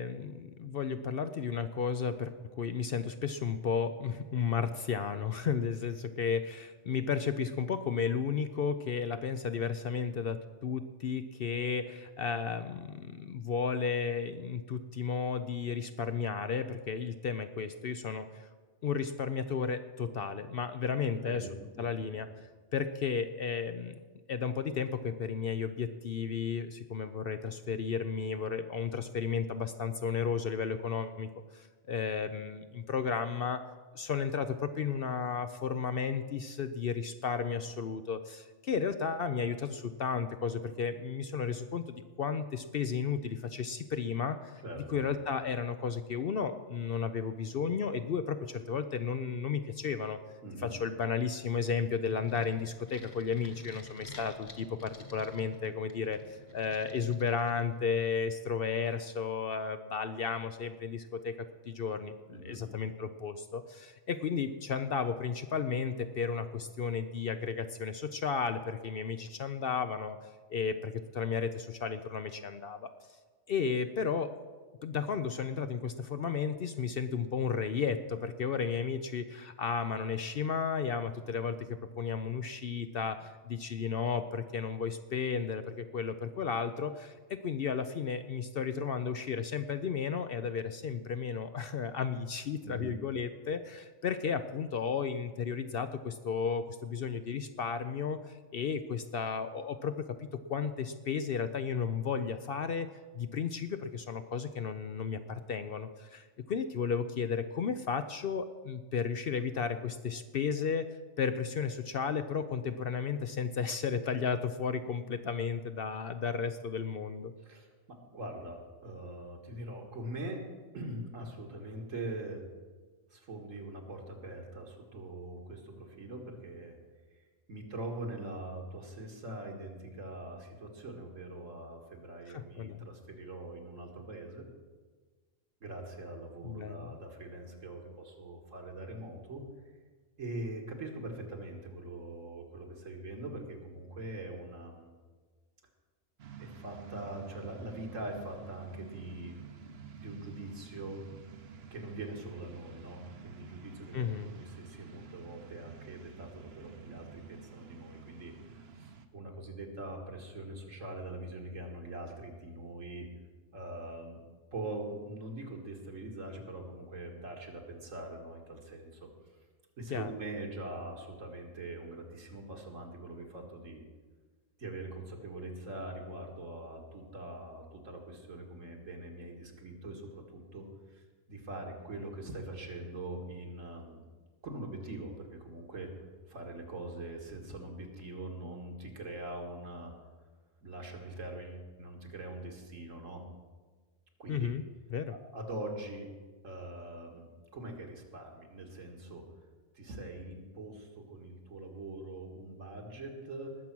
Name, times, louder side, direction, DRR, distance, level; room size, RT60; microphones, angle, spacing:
voice 1, 0.0-18.5 18.8-21.5 21.8-22.3 22.7-23.9 24.3-33.6 33.9-44.6 44.9-50.2 50.6-61.4 61.7-72.9 73.5-74.3 74.8-102.9 103.1-110.9 111.2-117.3 132.3-132.9 136.4-137.0 153.9-154.3 169.9-170.1 194.3-194.6 194.9-195.1, left 6 dB, 60° left, 10 dB, 0.7 m, -33 dB
voice 2, 21.1-22.2 44.6-45.0 50.4-50.7 62.3-62.6 92.6-93.0 117.4-120.5 120.7-122.4 123.1-126.8 127.5-134.4 135.6-139.4 140.2-145.0 146.4-149.6 149.9-151.0 151.7-163.1 163.5-164.2 164.5-169.1 169.8-173.9 174.6-181.0 181.3-184.0 184.4-185.9 186.3-189.9 190.6-193.2 194.2-194.5 195.3-196.1 196.4-199.3 199.7-203.6, right 1 dB, 75° right, 2 dB, 2.3 m, -43 dB
sound 1, 51.8-57.9, left 3 dB, 40° left, 1.3 m, -50 dB
sound 2, 146.2-159.1, right 6 dB, 55° right, 1.0 m, -49 dB
19.5 x 7.2 x 6.1 m, 1.4 s
omnidirectional pair, 1.3 m